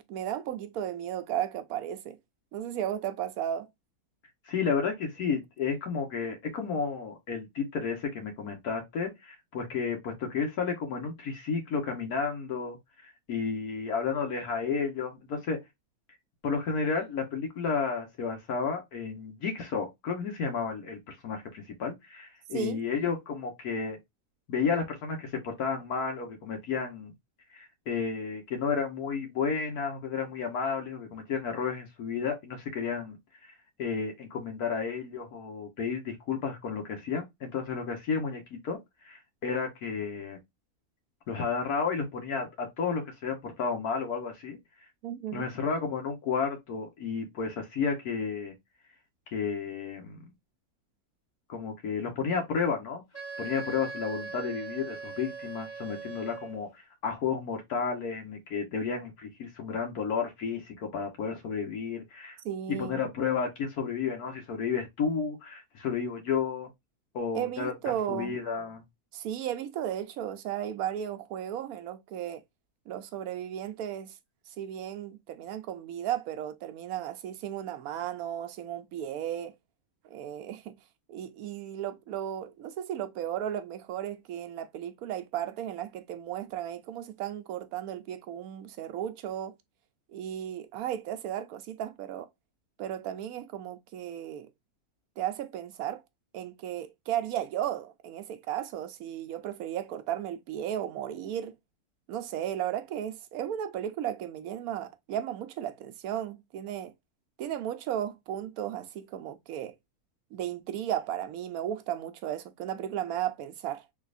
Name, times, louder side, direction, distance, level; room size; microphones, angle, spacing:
voice 1, 0.0-2.2 2.5-3.7 22.5-22.8 45.0-45.4 62.4-63.0 67.3-68.4 69.1-72.4 72.9-74.1 74.6-79.5 80.0-80.7 81.1-89.6 90.1-92.3 92.8-94.5 95.2-96.0 96.3-101.5 102.1-106.9 107.4-109.7 110.3-113.9, right 11 dB, 75° right, 1.0 m, -35 dB
voice 2, 4.5-12.8 13.0-15.6 16.4-24.0 24.5-27.1 27.5-33.2 33.8-38.8 39.0-40.4 41.3-44.6 45.3-48.5 49.3-50.2 51.5-53.0 53.4-62.4 62.7-66.7 67.1-67.7 68.1-68.8, left 5 dB, 80° left, 1.5 m, -32 dB
Wind instrument woodwind instrument, 53.1-56.7, right 5 dB, 15° left, 1.2 m, -40 dB
3.4 x 3.0 x 2.4 m
omnidirectional pair, 1.6 m